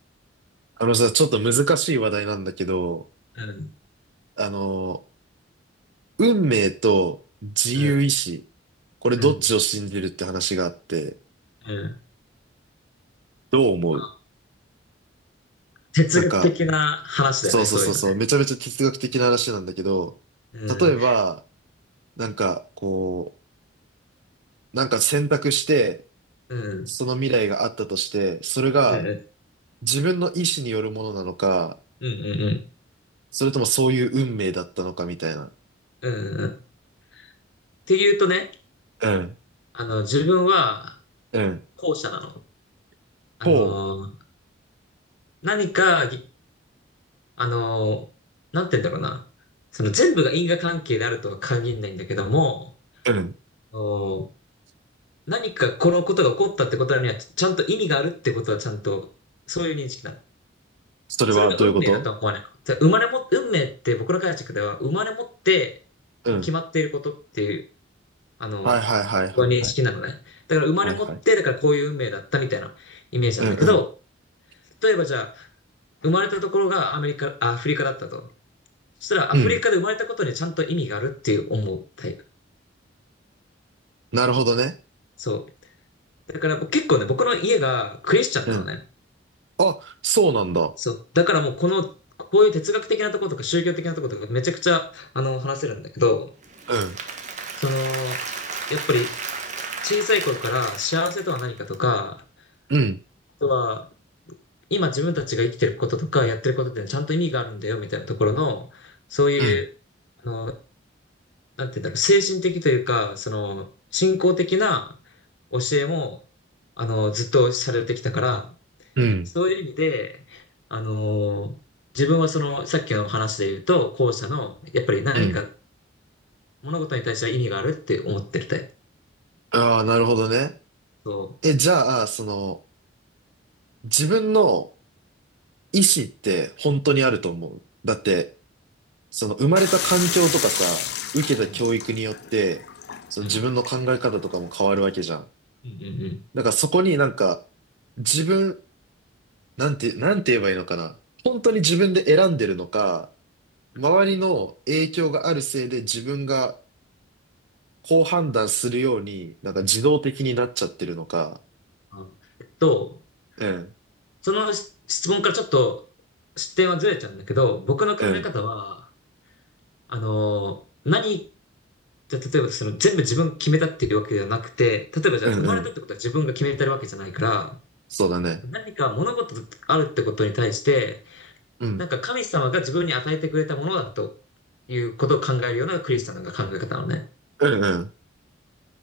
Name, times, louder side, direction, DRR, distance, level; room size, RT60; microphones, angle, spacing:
voice 1, 0.8-3.0 4.4-5.0 6.2-7.2 7.4-8.4 9.0-11.1 13.5-14.0 16.2-16.5 17.5-20.1 20.7-21.4 22.2-23.3 24.7-26.0 26.9-29.0 29.8-31.7 33.3-35.5 39.0-39.3 41.3-41.6 43.4-43.7 53.0-53.3 61.2-62.0 66.2-66.5 68.6-69.5 70.8-71.2 73.4-73.8 79.3-79.6 84.1-84.7 88.5-88.6 89.6-90.7 96.7-97.0 102.7-103.0 109.4-109.6 119.0-119.3 125.1-125.4 129.5-130.5 131.4-132.6 133.8-134.7 135.7-137.6 137.8-138.3 139.1-140.8 141.1-142.6 143.1-145.2 146.3-147.4 148.0-148.5 149.6-150.9 151.2-153.1 153.8-156.5 157.9-161.3 163.4-163.7 168.0-168.2 175.2-175.7 177.9-178.4 181.6-181.8 187.4-187.9, right 3 dB, 75° right, 15 dB, 0.8 m, -21 dB
voice 2, 3.4-3.7 7.7-7.9 9.2-9.3 11.6-12.0 14.0-14.1 15.9-18.0 20.5-20.9 26.5-26.9 28.9-29.2 32.0-32.6 36.0-36.5 37.9-38.5 39.7-40.9 41.8-42.3 43.4-44.1 45.4-46.2 47.4-48.0 48.5-49.2 49.7-52.7 53.7-54.3 55.3-59.0 59.5-60.2 61.3-62.4 62.7-65.7 66.3-67.6 68.4-68.7 69.3-70.1 70.5-73.8 74.8-75.5 76.0-78.2 79.0-82.2 85.2-85.4 86.3-88.8 90.8-91.9 92.3-96.3 97.6-98.2 98.7-99.1 99.8-102.2 103.4-103.8 104.7-109.7 110.2-110.6 111.6-113.7 113.9-114.8 115.5-116.2 116.8-118.5 119.3-120.4 120.7-121.6 121.9-125.4 126.6-128.7 131.0-131.3 141.4-141.6 143.2-143.4 145.6-146.2 161.9-162.1 162.6-162.9 164.2-164.6 164.9-165.7 166.4-168.8 169.9-170.5 170.8-171.2 172.1-175.6 176.0-177.6 178.4-181.3 181.8-184.1 184.7-187.0, left 3 dB, 85° left, 7 dB, 1.7 m, -23 dB
Applause / Crowd, 96.4-101.7, right 4 dB, 40° right, 1.4 m, -33 dB
sound 1, 139.6-145.0, left 11 dB, 60° left, 0.5 m, -30 dB
10.0 x 6.0 x 5.5 m, 0.33 s
head